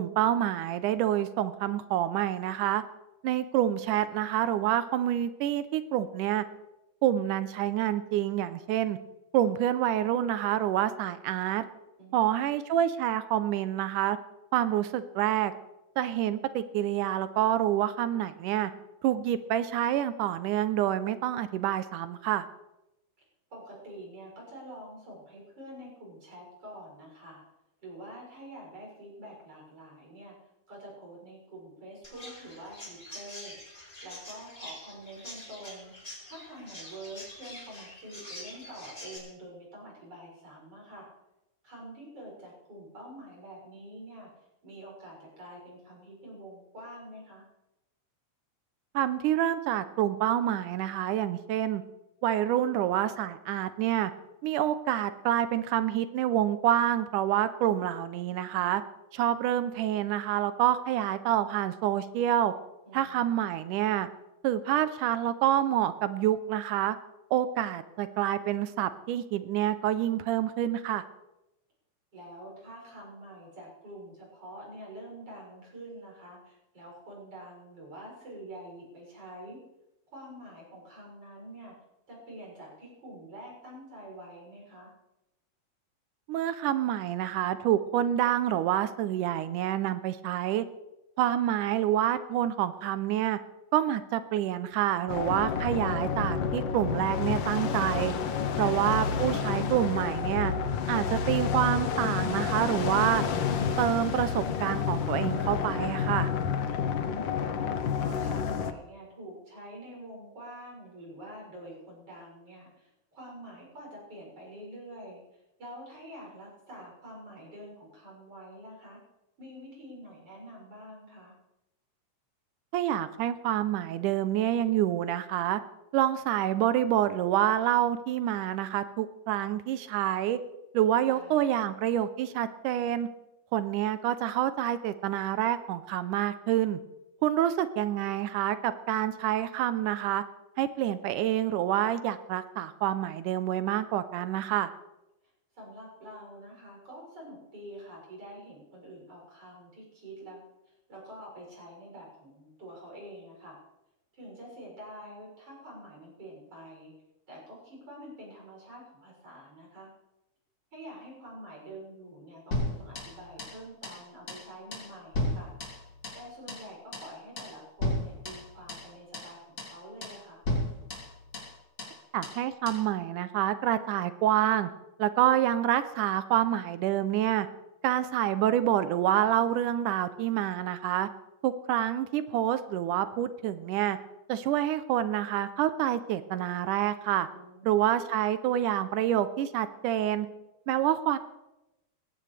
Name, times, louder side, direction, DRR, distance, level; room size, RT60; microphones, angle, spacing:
voice 1, 0.0-2.8 3.2-6.4 7.0-9.0 9.3-11.6 12.1-14.2 14.5-15.5 16.0-18.7 19.0-22.5 48.9-51.8 52.2-54.1 54.4-58.8 59.1-62.5 62.9-64.1 64.4-67.0 67.3-71.0 86.3-90.6 91.2-93.4 93.7-98.1 98.6-100.5 100.9-103.2 103.8-106.3 122.7-125.6 125.9-130.4 130.7-133.1 133.5-136.8 137.2-140.2 140.6-144.7 172.1-174.7 175.0-177.5 177.8-181.1 181.4-184.0 184.3-187.3 187.6-190.3 190.7-191.2, right 12 dB, 90° right, 12 dB, 2.3 m, -27 dB
voice 2, 12.0-12.6 23.5-27.4 27.8-30.4 30.7-33.6 34.0-35.9 36.2-41.1 41.6-44.3 44.6-47.5 62.9-63.6 72.1-79.6 80.1-81.7 82.1-84.9 106.7-119.0 119.4-121.3 131.1-131.7 145.5-153.6 154.1-156.9 157.3-159.9 160.7-165.5 166.1-170.4 187.3-188.0, right 1 dB, 50° right, -2 dB, 8.2 m, -46 dB
Chirp tweet, 32.0-39.2, left 1 dB, 15° left, 4.2 m, -45 dB
sound 1, 95.1-108.7, left 6 dB, 85° left, 1.0 m, -29 dB
sound 2, 162.5-163.6 163.8-164.0 164.3-164.5 164.7-166.2 166.5-166.7 166.9-167.1 167.4-167.5 167.8-168.9 169.1-169.3 169.6-169.8 170.0-170.2 170.4-171.5 171.8-172.0 172.2-172.4 172.7-172.8, left 1 dB, 45° left, 4.3 m, -34 dB
20.0 x 16.0 x 3.4 m, 0.93 s
omnidirectional pair, 3.5 m